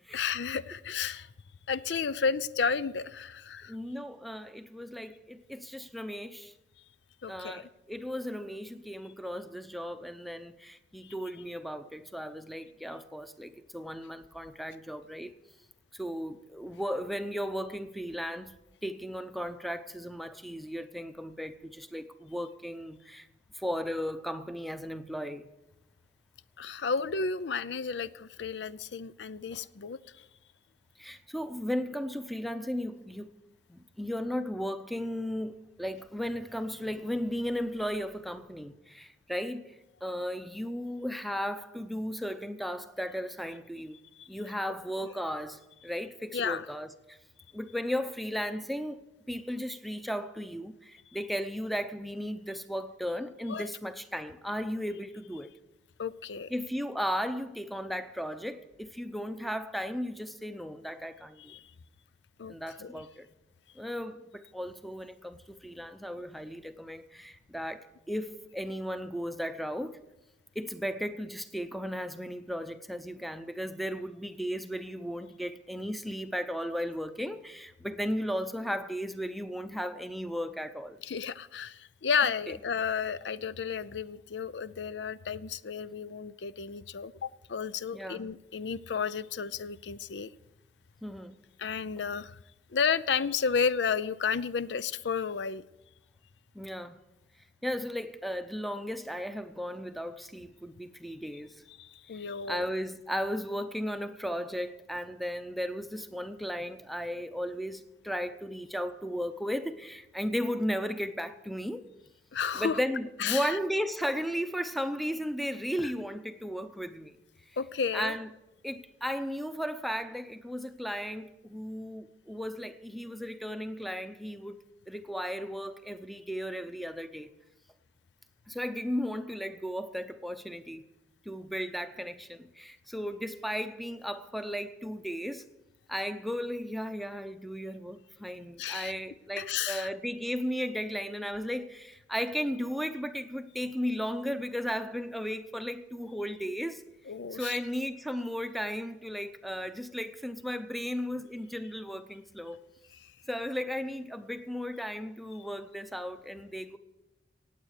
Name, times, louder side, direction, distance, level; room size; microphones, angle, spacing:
voice 1, 0.1-1.3 1.7-3.7 7.2-7.6 11.0-11.1 26.6-30.0 44.2-44.3 46.3-46.7 53.5-53.7 56.0-56.5 61.5-61.6 62.4-62.5 62.8-63.0 81.0-90.3 91.6-92.4 92.7-95.6 101.8-102.7 112.3-112.8 113.2-113.6 117.6-118.1 138.6-138.9 139.4-139.9 147.1-147.6 153.0-153.1, left 6 dB, 85° left, 0.5 m, -32 dB
voice 2, 3.7-6.5 7.3-15.3 15.9-18.6 18.8-23.3 23.5-25.5 31.0-33.3 33.7-44.0 44.3-47.2 47.5-49.0 49.3-55.5 56.5-61.5 62.5-63.3 63.7-70.0 70.5-81.0 82.5-82.6 87.9-88.3 91.0-91.4 96.5-97.0 97.6-101.6 102.5-111.8 112.5-117.1 117.9-118.3 118.6-124.6 124.9-127.3 128.5-130.9 131.3-135.4 135.9-146.8 147.3-152.6 153.3-156.8, equal, ahead, 0.6 m, -35 dB
18.0 x 8.2 x 6.6 m
head